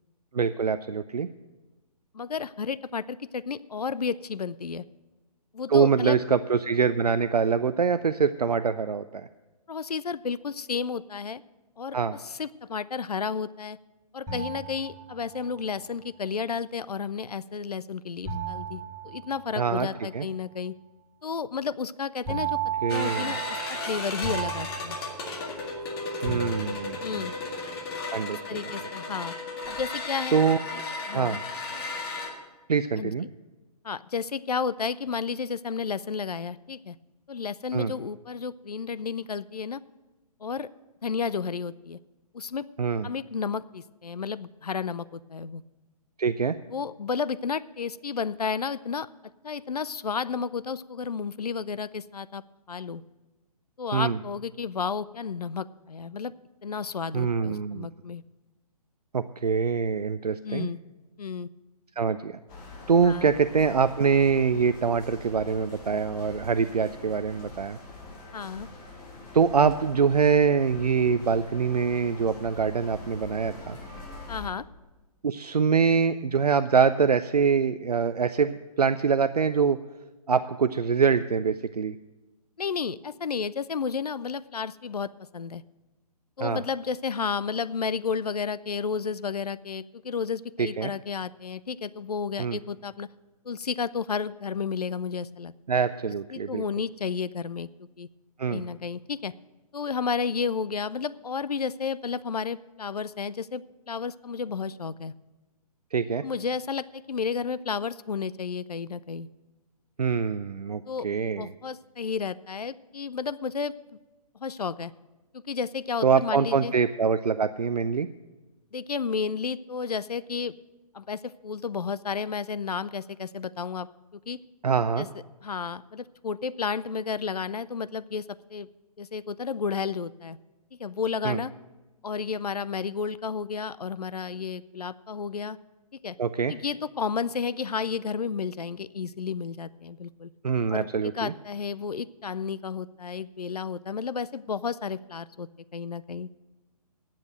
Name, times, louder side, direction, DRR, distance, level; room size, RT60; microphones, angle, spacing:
voice 1, 0.3-1.3 5.7-9.3 11.9-12.2 19.6-19.9 20.1-20.3 22.8-23.3 26.2-27.3 28.1-28.6 30.3-30.6 31.1-31.4 32.7-33.3 37.7-37.9 42.8-43.1 46.2-46.6 53.9-54.2 57.1-57.9 59.1-60.7 62.0-62.3 62.9-67.8 69.3-73.8 75.2-79.8 80.3-82.0 86.4-86.6 90.6-90.9 92.4-92.6 95.7-96.6 98.4-98.7 105.9-106.2 110.0-111.5 116.0-118.1 124.6-125.1 131.2-131.4 136.2-136.5 140.4-141.3, right 6 dB, 75° right, 12 dB, 0.4 m, -24 dB
voice 2, 2.1-4.8 5.5-6.2 9.7-11.4 11.8-13.8 14.1-20.7 21.2-22.6 22.9-25.0 27.0-27.3 28.1-29.3 29.7-30.4 31.1-31.4 32.9-33.1 33.8-37.0 37.3-39.8 40.4-40.7 41.0-42.0 42.3-42.6 43.0-45.6 46.7-49.1 49.4-52.4 52.7-53.0 53.8-56.3 56.6-58.2 60.4-60.8 61.2-61.5 63.0-63.3 68.3-68.7 74.3-74.6 82.6-85.6 86.4-93.1 93.4-95.5 96.3-98.1 98.5-99.3 99.7-105.1 106.2-109.3 110.9-113.7 114.4-114.9 115.3-116.7 118.7-120.6 120.9-124.4 125.0-125.1 125.4-128.7 129.0-130.4 130.8-131.5 132.0-135.6 136.0-136.2 136.5-140.3 140.7-140.9 141.1-146.3, left 6 dB, 75° left, 17 dB, 0.4 m, -32 dB
sound 1, 14.3-15.5 18.3-19.9 22.3-25.8 26.3-27.2, right 8 dB, 15° right, 3.2 m, -34 dB
sound 2, 22.9-32.3, left 3 dB, 40° left, 1.9 m, -35 dB
sound 3, 62.5-74.5, left 2 dB, 20° left, 2.3 m, -44 dB
10.5 x 7.4 x 8.9 m, 1.2 s
figure-of-eight pair, 130°, 20 cm